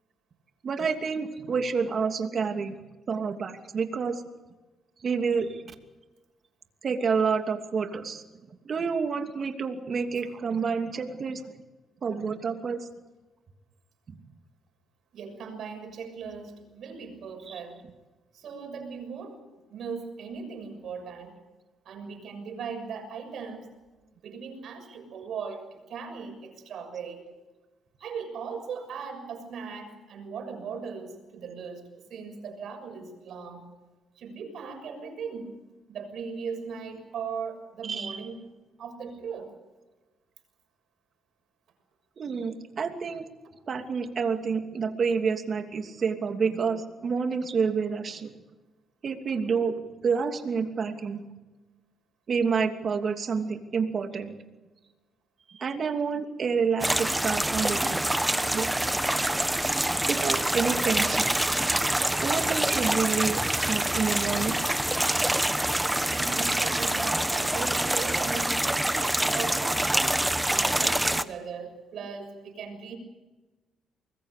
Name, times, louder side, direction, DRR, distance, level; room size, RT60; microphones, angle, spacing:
voice 1, 0.6-2.8 3.1-4.2 5.0-5.6 6.8-8.2 8.6-11.4 12.0-12.8 14.1-14.2 17.5-17.6 37.8-38.3 42.2-43.2 43.7-48.3 49.0-51.2 52.3-54.3 55.5-58.0 58.5-58.7 60.1-61.3 62.2-64.6 70.2-70.7, right 5 dB, 50° right, 6 dB, 2.8 m, -29 dB
voice 2, 15.1-17.8 18.3-19.4 19.7-21.3 21.8-23.7 24.2-27.2 28.0-33.6 34.2-35.5 35.9-38.4 38.8-39.5 66.1-73.0, right 5 dB, 70° right, 6 dB, 6.6 m, -38 dB
sound 1, 56.8-71.2, right 1 dB, 10° right, 1.1 m, -26 dB
24.5 x 21.5 x 6.8 m, 1.2 s
cardioid pair, 90°, 0 cm